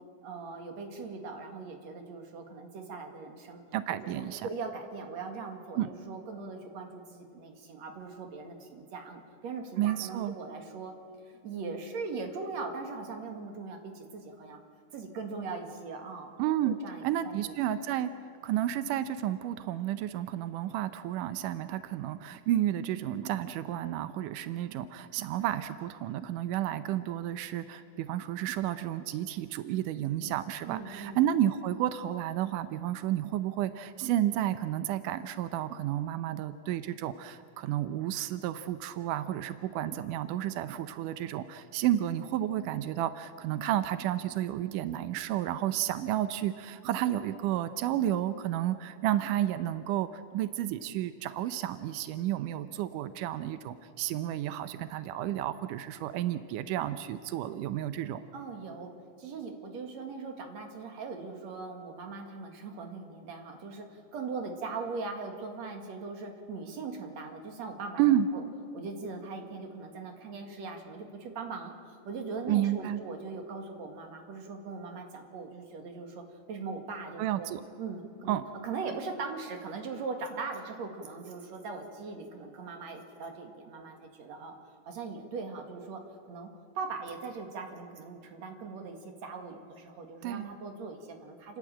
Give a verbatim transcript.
呃，有被治愈到，然后也觉得就是说可能接下来的人生要改变一下。对，要改变，我要这样做，就嗯。是说更多的去关注自己的内心，而不是说别人的评价，嗯。别人的评价可能对没错。我来说也是也重要，但是好像没有那么重要，比起自己好像自己更重要一些，啊，有嗯，这样一哎，那个感觉。的确啊，在可能是在这种不同的这种可能文化土壤下面，它可能孕育的这种价值观呐，或者是那种想法是不同的。可能原来更多的是比方说是受到这种集体主义的影响，是吧？哎，那嗯嗯。你回过头来的话，比方说你会不会现在可能在感受到可能妈妈的对这种可能无私的付出啊，或者是不管怎么样都是在付出的这种性格，你会不会感觉到可能看到她这样去做有一点难受，然后想要去和她有一个交流，可能让她也能够为自己去着想一些。你有没有做过这样的一种行为也好，去跟她聊一聊，或者是说，哎，你别这样去做了，有没有这种？哦，有。其实有我就是说那时候长大，其实还有就是说我妈妈她们生活那个年代哈，就是更多的家务呀，还有做饭其实都是女性承担的。就像我爸爸那时候，嗯。我就记得他一天就可能在那看电视呀什么，就不去帮忙。我就觉得那时候其实明白。我就有告诉过我妈妈，或者说跟我妈妈讲过，我就觉得就是说为什么我爸就是说都要做，嗯，可能嗯。可能也不是当时，可能就是说我长大了之后，可能就是说在我记忆里可能跟妈妈也提到这一点，妈妈才觉得，哦，好像也对哈，就是说可能爸爸也在这个家庭里可能承担更多的一些家务，有的时候就是让对。他多做一些，可能他就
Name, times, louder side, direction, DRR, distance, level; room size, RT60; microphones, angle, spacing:
voice 1, 0.2-3.6 3.9-10.9 11.2-14.6 14.9-16.3 16.6-17.5 30.6-31.2 58.3-58.9 59.2-68.0 68.3-68.4 68.7-77.5 77.8-78.4 78.6-84.6 84.9-86.0 86.3-91.6, right 4 dB, 50° right, 4 dB, 2.8 m, -40 dB
voice 2, 3.7-4.5 5.8-5.9 9.8-10.4 16.4-16.8 17.0-18.1 18.4-58.2 68.0-68.3 72.5-73.0 77.2-77.6 78.3-78.4 90.2-90.5, right 12 dB, 85° right, 12 dB, 1.8 m, -31 dB
29.5 x 11.5 x 8.9 m, 2.4 s
omnidirectional pair, 4.6 m